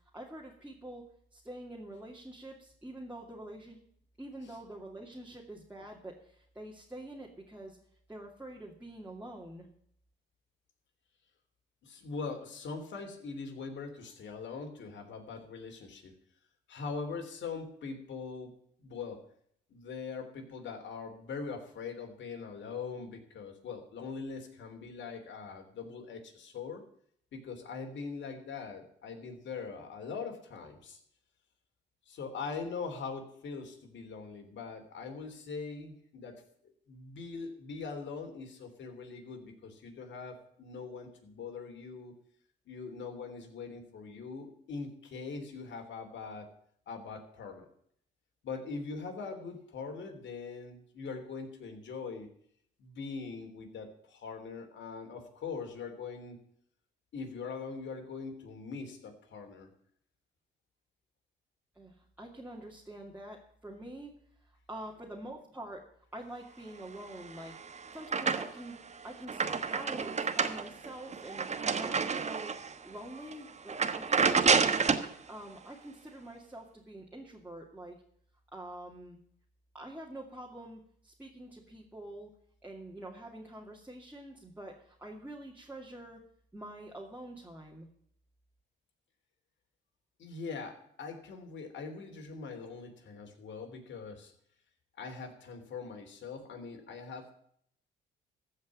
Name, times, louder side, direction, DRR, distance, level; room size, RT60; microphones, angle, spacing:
voice 1, 0.1-1.0 1.3-3.8 4.2-7.8 8.1-9.7 61.7-64.1 64.4-65.8 66.1-67.5 67.9-68.8 69.0-71.5 71.7-72.5 72.8-74.8 75.3-78.0 78.5-79.2 79.7-82.3 82.6-86.2 86.5-87.9, right 1 dB, 10° right, -4 dB, 2.6 m, -46 dB
voice 2, 11.8-16.1 16.7-18.5 18.8-19.3 19.7-26.8 27.3-31.0 32.1-36.4 36.9-42.1 42.7-46.5 46.9-47.7 48.4-52.3 52.8-56.4 57.1-59.7 90.2-94.3 95.0-97.4, left 4 dB, 65° left, 4 dB, 3.2 m, -42 dB
sound 1, 67.2-68.7 69.1-72.7 73.2-73.3 73.7-75.1, right 5 dB, 35° right, 1.2 m, -29 dB
15.0 x 5.5 x 9.4 m, 0.65 s
cardioid pair, 90°, 20 cm